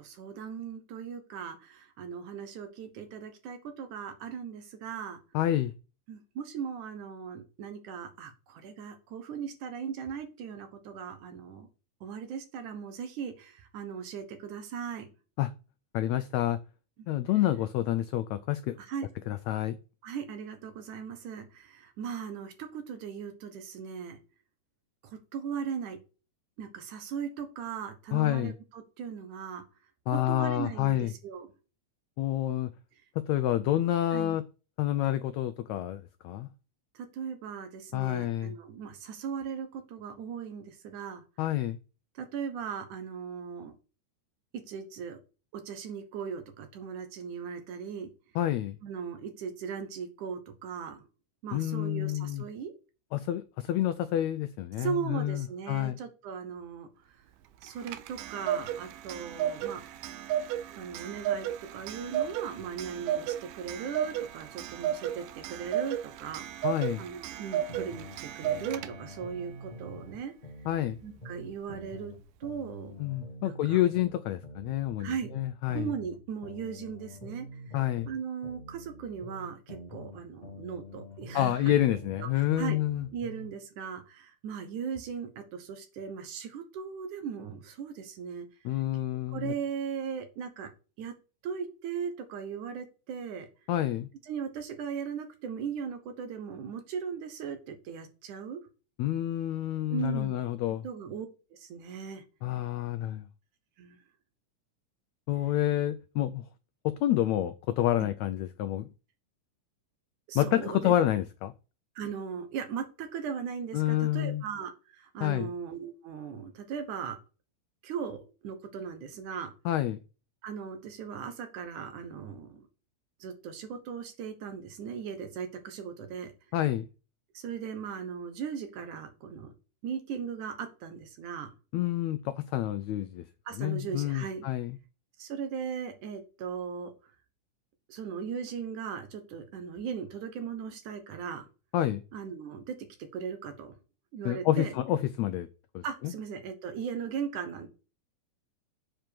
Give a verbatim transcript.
相談というか、あの、お話を聞いていただきたいことがあるんですが、はい。うん、もしも、あの、何か、あ、これがこういう風にしたらいいんじゃないっていうようなことが、あの、おありでしたら、もうぜひ、あの、教えてください。あ、わかりました。うん。では、どんなご相談でしょうか？詳しく聞はい。かせてください。はい、ありがとうございます。まあ、あの、一言で言うとですね、断れない、なんか誘いとか頼まれはい。事っていうのが断れああ、ないんではい。すよ。もう、例えばどんはい。な頼まれ事とかですか？例えばですはね、あい。の、ま、誘われることが多いんですが、はい。例えば、あの、いついつお茶しに行こうよとか友達に言われたり、はい。あの、いついつランチ行こうとか、うーま、そういうん。誘い遊び遊びの誘いですよね。うそうでん、すね。はい。ちょっと、あの、それとか、あと、ま、あの、お願いとかいうのは、ま、「何々してくれる？」とか、「ちょっと乗せてってくれる？」とか、はい。あの、うん、「取りに来てくれる？」とか、そういうことをね、はい。なんか言われると、うん、ま、こう友なんか人とかですかね、主にはい、ね。はい。主にもう友人ですね。はい。あの、家族には結構、あの、ノーと、いや、ああ、言えるんですね。うーはい、ん。言えるんですが、ま、友人、あとそして、ま、仕事でもそうですね、うーこん、まれ、なんか「やっといて」とか言われて、はい。別に私がやらなくてもいいようなことでも「もちろんです」って言ってやっちゃう。うーん、なるほどうん、なるほど。ことが多いですね。ああ、なるうん。それ、もう、ほとんどもう断らない感じですか？もう全くそうです。断らないですか？あの、いや、全くではないんでうーすが、例えん。ば、あはい。の、例えば、今日のことなんですが、はい。あの、私は朝から、あの、ずっと仕事をしていたんですね、家で在宅仕事で。はい。それで、ま、あの、じゅうじからこのミーティングがあったんですがうーんと、朝のじゅうじですよ朝のね。じゅうじ、はうん、い。はい。それで、えっと、その友人がちょっと、あの、家に届け物をしたいから、はい。あの、出てきてくれるかと言わえ、れてオフィスまオフィスまでってことですあ、すね。いません、えっと、家の玄関なん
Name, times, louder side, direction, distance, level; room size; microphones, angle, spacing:
voice 1, 0.0-5.2 6.1-11.7 12.0-15.1 18.8-19.1 20.0-24.2 25.0-26.0 26.6-29.6 30.1-31.5 34.1-34.4 37.0-41.2 42.2-43.7 44.5-45.2 45.5-48.1 48.8-51.0 51.4-52.7 54.8-56.9 57.6-59.8 60.7-61.5 61.7-66.7 67.0-70.3 71.0-72.1 72.4-73.0 73.4-73.8 75.0-75.3 75.7-77.8 78.1-81.7 82.2-82.8 83.1-88.5 89.3-90.7 91.0-91.1 91.4-93.5 94.3-98.6 99.9-100.4 100.8-101.3 101.5-102.2 103.8-104.0 108.0-108.1 110.3-110.9 112.0-117.2 117.8-119.5 120.4-122.7 123.2-126.3 127.3-129.5 129.8-131.5 133.5-134.5 135.2-136.9 137.9-141.5 142.1-142.8 143.1-143.7 144.1-144.7 145.8-147.7, right 7 dB, 70° right, 2.6 m, -38 dB
voice 2, 5.3-5.7 15.4-15.5 15.9-16.6 17.1-18.8 19.3-19.8 28.1-28.5 30.1-31.1 32.2-32.7 33.2-34.4 34.8-36.5 37.9-38.6 41.4-41.8 48.3-48.7 51.5-52.4 53.1-56.0 66.6-67.0 70.7-71.0 73.0-75.9 77.7-78.1 81.3-83.1 88.6-89.5 93.7-94.1 99.0-100.9 102.4-103.3 105.3-106.4 106.8-108.9 110.3-111.5 113.7-114.5 115.2-115.5 119.6-120.0 126.5-126.9 131.7-133.2 133.5-134.8 141.7-142.0 144.2-145.5 145.7-146.1, left 13 dB, 90° left, 1.6 m, -28 dB
Clock, 57.6-69.2, right 10 dB, 85° right, 2.2 m, -34 dB
sound 1, 67.7-70.2 70.4-74.2 74.4-78.2 78.4-82.2 82.4-83.5, left 1 dB, 20° left, 1.6 m, -46 dB
7.7 x 4.5 x 6.9 m
omnidirectional pair, 3.8 m